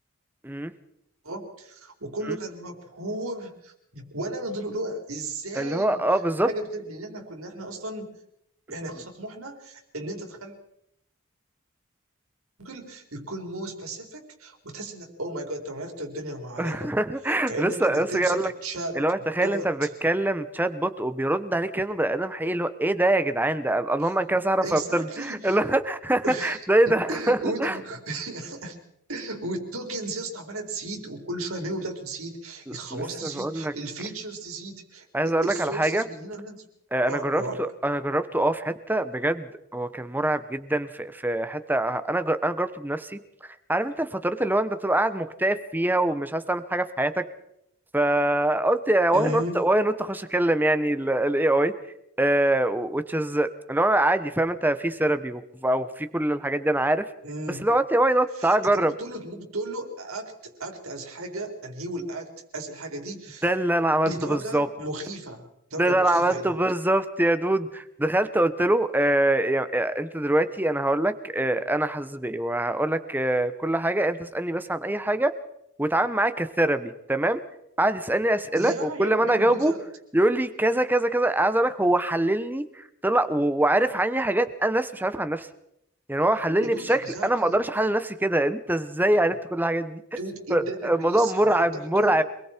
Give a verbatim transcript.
إمم. آه، وكلّه إمم. كان مبهور وأنا من ضمن اللي هو اللي هو إزاي آه بنعمل حاجة بالضبط. بجد، لإن إحنا كنا إحنا أصلًا إحنا أقصى طموحنا إن أنت تخلّي جوجل يكون more specific وتحس إنك oh my god أنت عرفت الدنيا معانا، فاهمني؟ لسه أنت لسه جاي أقول تمسك لك اللي هو chat تخيل أنت دوت بتكلم chat bot وبيرد عليك كأنه بني آدم حقيقي، اللي هو إيه ده يا جدعان ده اللهم إن كان سحرة فابطل exactly اللي هو ده إيه ده؟ والtokens يا اسطى عمّالة تزيد وكل شوية الmemory بتاعته تزيد، ل الخواص لسه تزيد، باقول لك الfeatures تزيد، عايز أقول لك على الresources حاجة، من هنا لهنا آآ أنا آه جرّبته آه. أنا جرّبته آه في حتّة بجد هو كان مرعب جدًا في في حتّة أنا جر أنا جرّبته بنفسي، عارف أنت الفترات اللي هو أنت بتبقى قاعد مكتئب فيها ومش عايز تعمل حاجة في حياتك، فقُلت why not أها. why not أخش أكلم يعني ال الAI آآ which is اللي هو عادي فاهم أنت في therapy وف أو في كل الحاجات دي أنا عارف، بس اللي هو إمم. قُلت why not تعالَ أنت ممكن جرّب. تقول له أنت ممكن تقول له act act as حاجة and he will act as الحاجة دي ده اللي أنا عملته بدرجة بالضبط. مخيفة، ده درجة اللي أنا مخيفة عملته يعني. بالضبط يا دود، دخلت قُلت له آآ ي أنت دلوقتي أنا هاقول لك آآ أنا حاسس بإيه، وهاقول لك كل حاجة، أنت اسألني بس عن أي حاجة واتعامل معايا كtherapy تمام، قعد يسألني أسئلة وكل ما أنا Yeah أجاوبه بالضبط. يقول لي كذا، كذا، كذا، عايز أقول لك هو حلّلني طلع و وعرف عني حاجات أنا نفسي مش عارفها عن نفسي، يعني هو حلّلني بُص بشكل أنا ما exactly. أقدرش أحلّل نفسي كده، أنت إزاي عرفت كل الحاجات دي؟ dude ده فالموضوع بُص مرعب، أنت بتقول مرعب.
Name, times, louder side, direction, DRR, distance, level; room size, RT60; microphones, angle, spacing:
voice 1, 1.2-6.0 6.4-8.2 8.7-10.5 12.6-16.9 17.5-19.0 19.4-19.9 24.0-24.1 24.6-25.6 26.2-26.6 27.1-28.8 29.1-36.7 37.1-37.6 49.1-49.6 57.2-57.7 58.4-63.5 64.0-66.6 78.5-79.8 86.6-87.6 90.2-92.2, right 1 dB, 80° right, 3 dB, 4.3 m, -35 dB
voice 2, 5.6-6.5 16.6-18.5 18.9-27.8 32.9-33.7 35.1-36.1 36.9-37.4 37.8-43.2 43.7-47.2 47.9-51.7 52.2-57.0 57.5-58.9 63.4-64.7 65.8-75.3 75.8-77.4 77.8-79.7 80.1-85.5 86.1-90.0 90.5-92.2, right 1 dB, 10° right, 11 dB, 1.1 m, -24 dB
27.0 x 21.5 x 4.6 m, 0.78 s
head